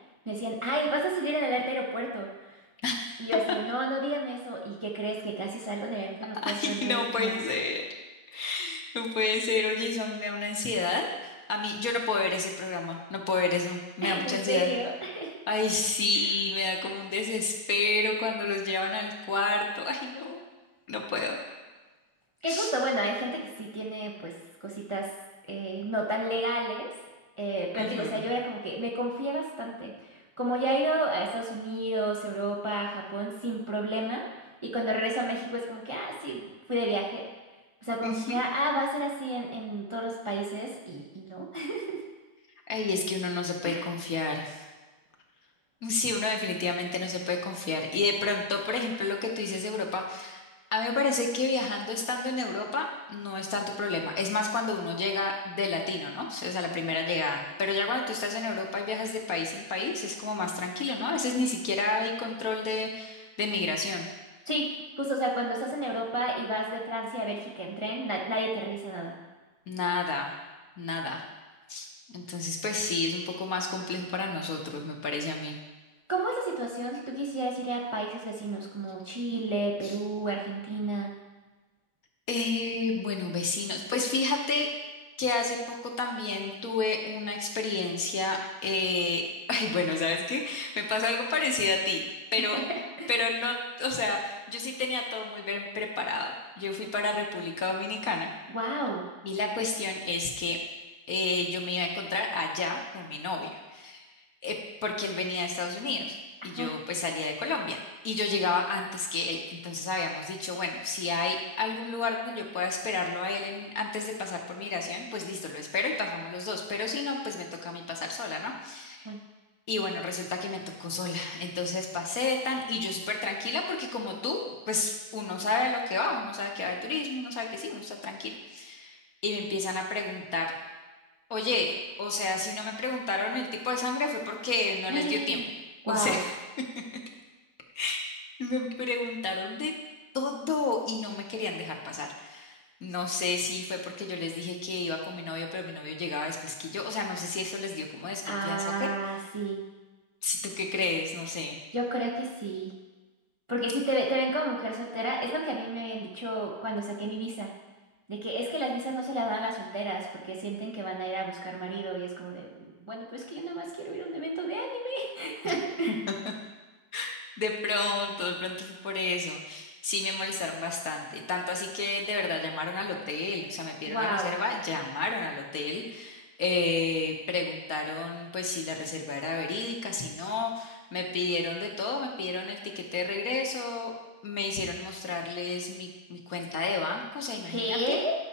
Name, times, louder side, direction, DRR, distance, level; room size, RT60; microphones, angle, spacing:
voice 1, 0.3-2.6 3.2-7.4 14.0-15.3 16.1-16.3 22.4-25.1 25.5-26.9 27.4-34.3 34.6-37.3 37.8-42.0 43.6-43.9 64.5-64.7 65.0-69.1 76.1-81.1 92.5-93.1 98.5-99.1 106.6-106.7 119.0-119.2 134.9-135.5 135.8-136.2 148.2-149.6 151.7-152.7 153.5-157.5 158.1-166.0 173.9-174.3 187.5-188.1, right 1 dB, 25° right, -2 dB, 0.7 m, -31 dB
voice 2, 2.8-3.1 6.4-7.8 8.3-14.7 15.5-20.4 20.9-21.4 22.5-22.7 27.7-28.2 38.0-38.4 42.7-44.6 45.8-50.4 50.7-64.1 69.7-70.3 70.8-71.2 71.7-75.6 79.8-80.0 82.3-84.7 85.2-92.0 92.3-92.6 93.1-98.3 99.2-100.6 101.1-104.0 104.4-106.2 106.4-119.1 119.7-129.0 129.2-130.5 131.3-135.4 135.9-136.3 137.7-138.1 138.4-139.7 140.1-149.2 150.2-151.6 165.4-165.6 165.9-166.0 166.9-183.9 184.2-188.0, left 3 dB, 55° left, 2 dB, 1.2 m, -31 dB
11.5 x 6.0 x 4.2 m, 1.2 s
omnidirectional pair, 2.0 m